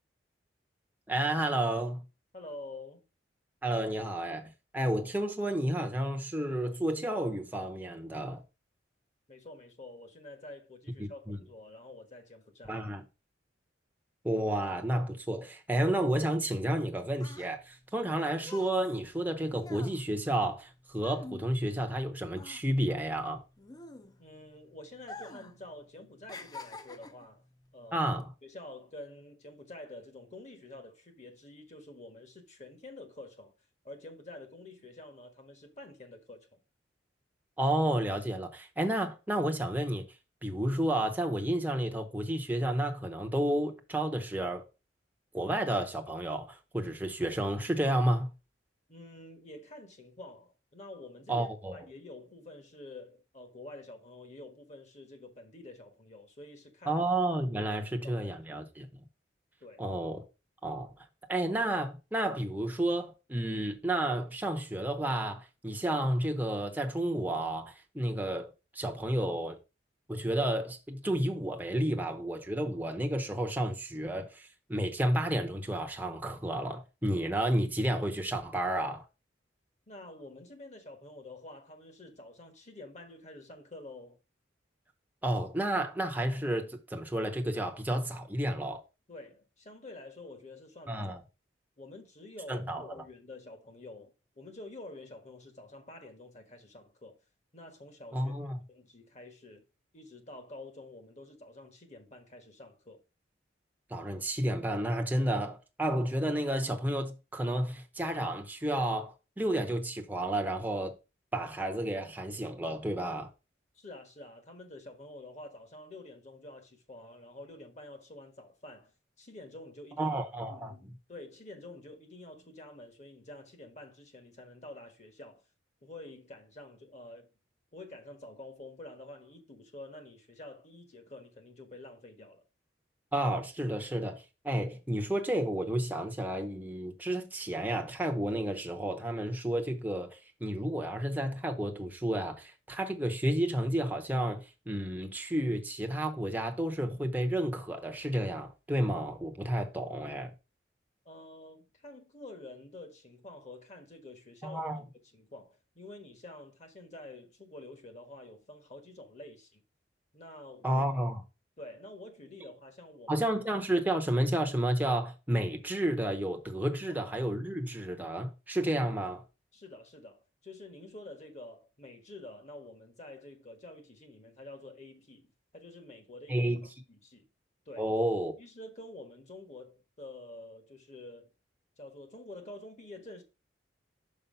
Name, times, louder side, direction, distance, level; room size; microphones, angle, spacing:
voice 1, 1.1-2.0 3.6-8.4 11.0-11.4 12.7-13.0 14.2-23.4 27.9-28.3 37.6-40.0 40.4-44.6 45.3-48.3 51.3-51.8 56.9-58.9 59.8-60.3 60.6-69.6 70.1-79.0 85.2-88.8 90.9-91.2 92.5-92.8 98.1-98.6 103.9-110.9 111.3-113.3 120.0-120.7 133.1-150.3 154.4-154.8 160.6-161.2 163.1-169.2 176.3-176.7 177.8-178.3, right 1 dB, 10° right, 0.8 m, -31 dB
voice 2, 2.3-3.0 9.3-12.8 24.2-27.4 27.7-28.0 28.4-33.5 33.8-36.6 48.9-57.0 57.8-58.3 59.6-59.8 79.9-84.2 89.1-91.0 91.8-97.2 97.5-98.3 98.7-99.6 99.9-103.0 113.7-118.9 119.2-120.2 120.5-125.4 125.8-127.3 127.7-132.4 151.0-159.6 160.1-160.9 161.6-163.2 166.9-167.0 169.5-177.3 177.6-177.9 178.4-181.3 181.8-183.2, left 2 dB, 40° left, 1.4 m, -48 dB
sound 1, 16.9-22.0 22.3-24.5 25.0-25.6 25.8-27.3 28.0-28.2, left 3 dB, 20° left, 0.6 m, -47 dB
5.6 x 4.9 x 5.4 m
head